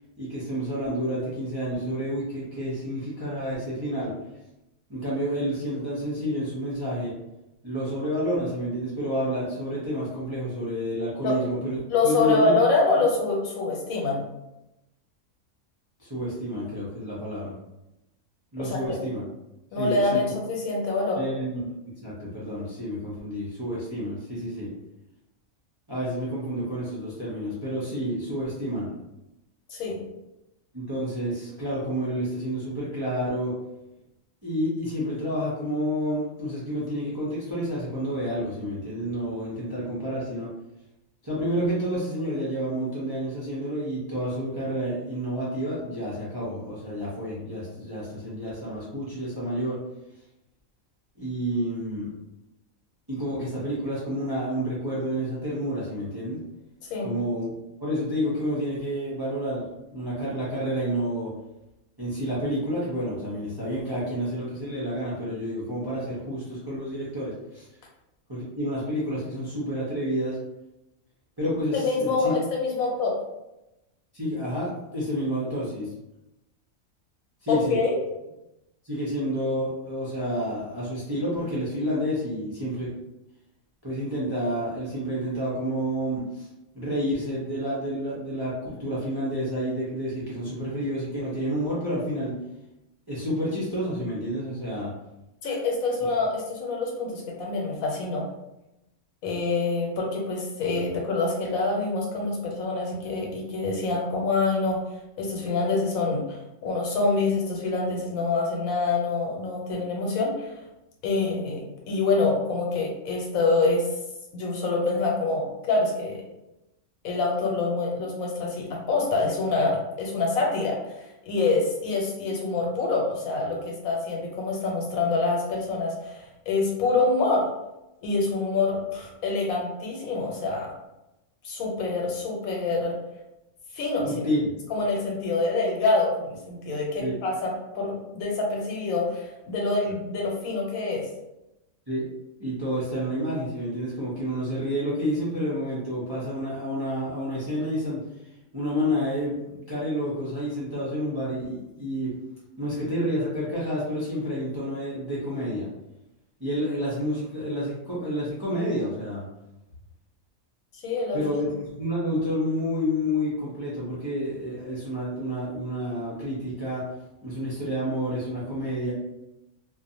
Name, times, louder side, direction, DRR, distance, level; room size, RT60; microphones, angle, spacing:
voice 1, 0.2-4.1 4.9-7.1 7.6-12.5 16.0-17.5 18.5-19.2 19.8-20.2 21.2-24.7 25.9-28.9 30.7-33.6 34.4-40.5 41.2-49.8 51.2-52.1 53.1-56.4 57.0-57.5 57.8-59.6 59.9-61.3 62.0-67.6 68.3-70.4 71.4-72.3 74.1-75.9 77.4-77.8 78.9-82.9 83.8-86.5 86.7-92.4 93.1-94.9 134.0-134.5 137.0-137.2 141.9-142.0 142.4-148.0 148.5-152.1 152.6-155.7 156.4-159.3 161.1-166.8 167.2-168.9, equal, 35° right, -8 dB, 0.3 m, -29 dB
voice 2, 11.9-14.2 18.6-18.8 19.7-21.2 29.7-30.0 56.9-57.1 71.7-73.2 77.5-77.9 95.4-98.2 99.2-104.8 105.2-110.5 111.0-113.8 114.3-116.2 117.0-120.8 121.3-127.5 128.0-130.7 131.4-132.9 133.7-134.1 134.7-141.1 160.8-161.2, left 3 dB, 85° left, -1 dB, 1.1 m, -26 dB
2.5 x 2.1 x 2.6 m, 0.93 s
omnidirectional pair, 1.4 m